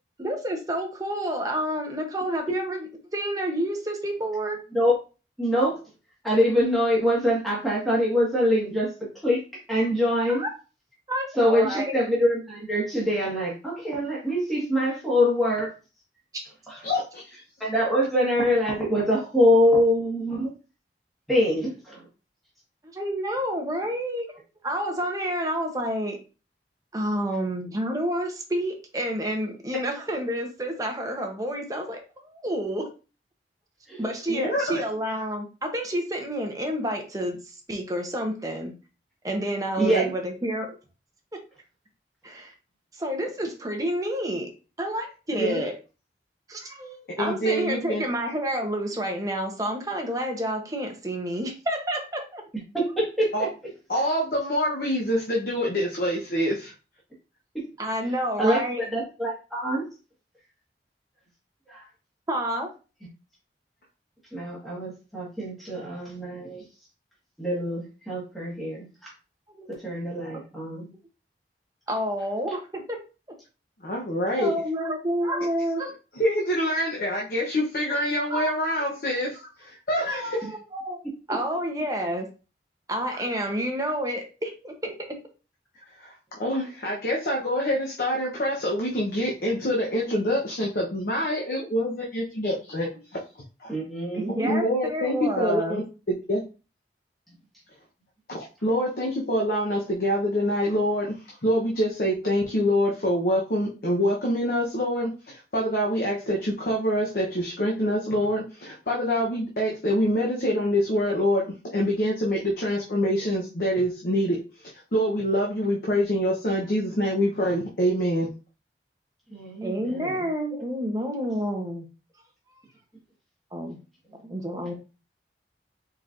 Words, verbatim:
This is so cool. Um, Nicole, have you ever seen or used this before? Nope, nope. I didn't even know it was an app. I thought it was a link just to click and join. I So know, when she right? sent me the reminder today, I'm like, okay, let me see if my phone works. And that was when I realized it was a whole thing. I know, right? I was on there and I was like, um, how do I speak? And and you know, and then since I heard her voice, I was like, oh. But she she Yeah. allowed. I think she sent me an invite to speak or something, and then I was Yeah. able to hear. So this is pretty neat. I like Yeah. it. I'm It sitting did. here You taking can. my hair loose right now, so I'm kind of glad y'all can't see me. All, all the more reasons to do it this way, sis. I know, Alexa, right? that's black on. Huh? Now I was talking to um, my little helper here to turn the light on. Oh. All right. Oh my God. Need to learn. I guess you figuring your way around, sis. Oh yes, I am. You know it. Well, I guess I'll go ahead and start and press so we can get into the introduction because my it was an introduction. Mm-hmm. Yes, Lord, it thank you for allowing was. us to get. Lord, thank you for allowing us to gather tonight, Lord. Lord, we just say thank you, Lord, for welcome and welcoming us, Lord. Father God, we ask that you cover us, that you strengthen us, Lord. Father God, we ask that we meditate on this word, Lord, and begin to make the transformations that is needed. Lord, we love you. We praise you in your son, Jesus' name we pray. Amen. Amen. Amen. Amen. Oh, that was all.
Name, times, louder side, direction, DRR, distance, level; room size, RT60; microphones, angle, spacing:
voice 1, 0.2-2.8 3.1-4.6 10.3-10.5 11.1-12.0 16.3-16.4 22.9-24.3 24.6-26.2 26.9-32.9 34.0-38.7 39.2-40.7 42.2-42.5 42.9-44.5 44.8-45.7 46.5-52.4 57.8-58.8 62.3-62.7 69.5-69.7 71.9-73.0 74.4-75.9 77.9-78.0 78.3-78.5 79.4-79.5 80.1-81.0 81.3-82.3 82.9-85.2 94.1-95.8 119.6-121.9 123.5-123.8 124.2-124.7, equal, 20° right, 3 dB, 0.9 m, -29 dB
voice 2, 5.4-5.8 6.2-10.4 11.4-15.7 16.7-16.9 17.6-20.5 21.3-22.1 33.9-34.0 39.8-40.0 52.7-53.3 58.4-58.6 58.9-59.8 61.7-61.9 64.3-66.6 67.4-68.8 69.8-70.9 93.7-94.5 119.3-120.2, equal, ahead, -6 dB, 1.6 m, -24 dB
voice 3, 16.8-17.2 34.3-34.8 39.8-40.0 45.3-45.6 47.2-48.0 53.3-53.5 53.9-56.7 73.8-74.5 76.2-80.4 86.0-86.1 86.4-93.2 93.6-93.7 94.5-95.8 96.1-96.4 98.3-101.1 101.4-114.4 114.9-118.3, equal, 55° left, -2 dB, 0.9 m, -25 dB
4.5 x 4.0 x 2.6 m, 0.32 s
head